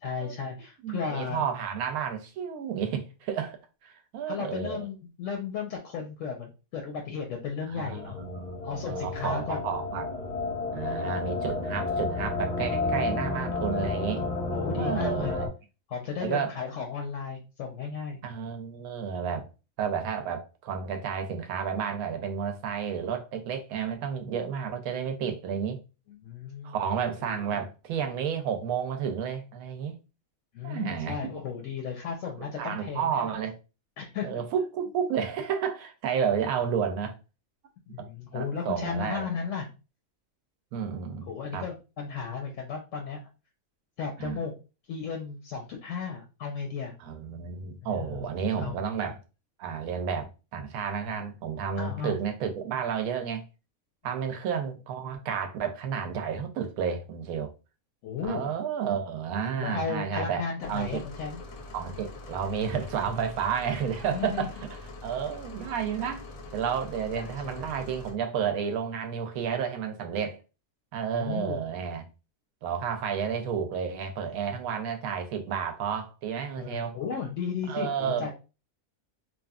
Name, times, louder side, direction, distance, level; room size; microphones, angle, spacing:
voice 1, 0.0-1.4 4.3-8.2 8.6-9.6 14.5-15.4 15.9-18.2 26.1-26.7 27.3-27.6 30.5-33.3 34.0-34.3 37.9-39.7 41.2-43.2 44.0-44.6 44.9-46.9 47.8-48.3 48.5-49.1 51.8-52.2 58.0-58.5 59.6-61.4 64.1-64.5 67.1-67.6 71.1-71.6 76.6-78.3, left 6 dB, 70° left, 0.9 m, -35 dB
voice 2, 0.8-4.8 7.7-10.1 10.7-14.2 14.8-15.5 16.2-16.5 18.2-19.5 19.8-25.8 26.6-30.0 30.6-31.3 32.6-33.5 34.2-37.2 38.0-38.1 38.3-39.3 40.7-41.7 44.2-44.4 47.0-49.2 49.6-53.4 54.0-57.5 58.3-60.4 60.7-61.0 61.7-64.7 65.0-66.3 66.5-70.4 70.9-72.1 72.6-77.0 77.7-78.3, right 7 dB, 80° right, 1.0 m, -31 dB
sound 1, 7.9-15.5, left 3 dB, 45° left, 0.6 m, -31 dB
sound 2, 60.6-68.1, left 2 dB, 90° left, 1.1 m, -43 dB
2.9 x 2.4 x 2.3 m
omnidirectional pair, 1.5 m